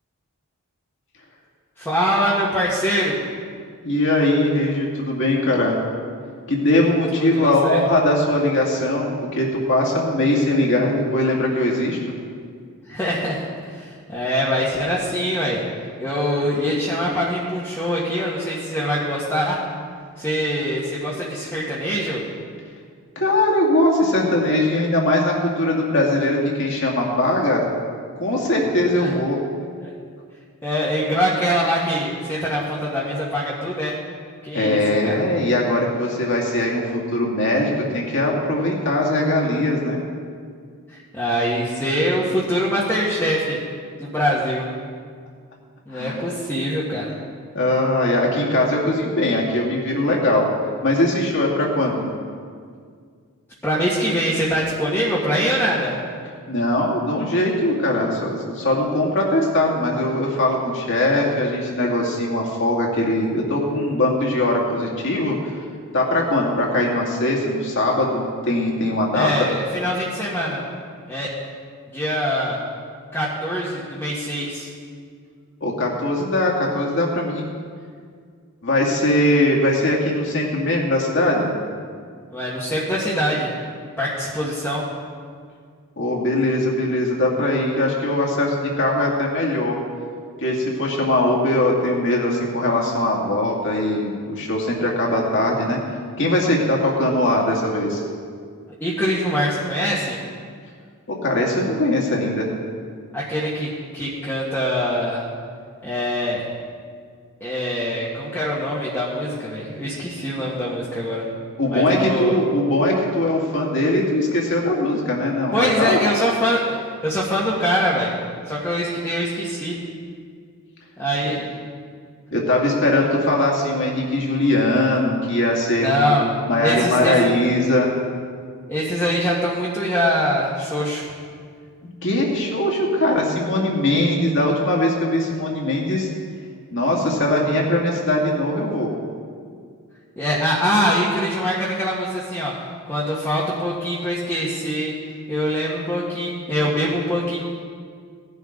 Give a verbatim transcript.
Fala, meu parceiro. E aí, Regi, tudo bem, cara? Que devo motivo Tudo a honra certo? da sua ligação, porque tu passa um mês sem ligar, depois lembra que eu existo? É, vai ser assim, ué. Eu ia te chamar pra vir pra um show aqui, eu não sei se você vai gostar. Você, você gosta de sertanejo? Cara, eu gosto de sertanejo e ainda mais na cultura do brasileiro que quem chama paga. Com certeza eu vou. É, é igual aquela lá que senta na ponta da mesa, paga tudo, é? Que isso, cara? É, e agora que você vai ser aí um futuro médico, tem que aproveitar as regalias, né? Aí ser o futuro Masterchef do Brasil. Não é possível, cara. Ah, e aqui em casa eu cozinho bem, aqui eu me viro legal. Mas esse show é pra quando? Pra mês que vem, você tá disponível pra ir ou nada? Não, eu dou um jeito, cara. Só, só não compro atestado, mas eu, eu falo com o chefe, a gente negocia uma folga, aquele. Eu tô com um banco de hora positivo. Tá pra quando? Pra cair numa sexta, no sábado? Tem, tem uma data? É, finalzinho de semana. É, dia quatorze do mês seis. Ou quatorze dá, quatorze dá pra mim. Vai ser, vai ser aqui no centro mesmo da cidade? Vai no centro da cidade. Parque de exposição. Oh, beleza, beleza, dá pra ir. Eu acho que o acesso de carro é até melhor. Porque se for chamar Uber, eu tenho medo assim com relação à volta e o show sempre acaba tarde, né? Quem vai ser que tá tocando lá dessa vez? Ícaro Gilmar, você conhece? Pô, cara, esse eu não conheço ainda. Aquele que, que canta. É, é, como que era o nome da música, velho? Eu esqueci o nome da música agora. O bom Mas é que tu, o. o bom é que tu é um fã dele e tu esqueceu da música, né? Não, Pois é, eu legal. sou fã. Eu sou fã do cara, velho. Só que eu esque- eu esqueci. Aí. Eu tava esperando tu falar assim, o Henrique e Juliano, que ia ser um Não, Maiara e esses, esses, Maraíza. esses aí já estão muito já xoxo. Que xoxo, cara. Simone Mendes, da última vez que eu vi Simone Mendes, nossa, se ela vier pra minha cidade de novo, eu vou. É, ah, ah, e o Christian Marca aquela música assim, ó. Quando falta um pouquinho pra esquecer, eu lembro um pouquinho, eu bebo um pouquinho.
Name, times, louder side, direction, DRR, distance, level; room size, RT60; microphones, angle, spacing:
voice 1, 1.8-3.2 7.1-7.8 12.9-15.6 16.0-19.7 20.2-22.2 28.9-29.1 29.8-29.9 30.6-33.9 34.4-35.2 40.9-43.6 44.0-44.6 45.9-47.1 53.6-56.0 69.1-70.6 71.1-71.3 71.9-72.6 73.1-74.7 82.3-83.5 84.0-84.9 98.8-100.2 103.1-105.2 105.8-106.5 107.4-111.3 111.7-112.4 115.5-116.7 117.0-118.1 118.5-119.8 121.0-121.4 125.8-126.2 126.6-127.3 128.7-131.1 140.2-142.6 142.8-144.9 145.3-147.4, equal, 10° left, -8 dB, 1.6 m, -23 dB
voice 2, 3.8-5.8 6.5-12.0 23.2-27.7 28.2-29.4 34.5-40.0 45.9-46.2 47.5-50.5 50.8-52.1 56.5-65.4 65.9-69.5 75.6-77.5 78.6-81.5 86.0-89.8 90.4-95.8 96.2-98.0 101.1-102.5 111.6-116.0 122.3-126.1 126.5-127.9 132.0-136.1 136.7-138.9, left 1 dB, 55° left, -2 dB, 2.4 m, -20 dB
18.0 x 11.0 x 3.9 m, 2.1 s
head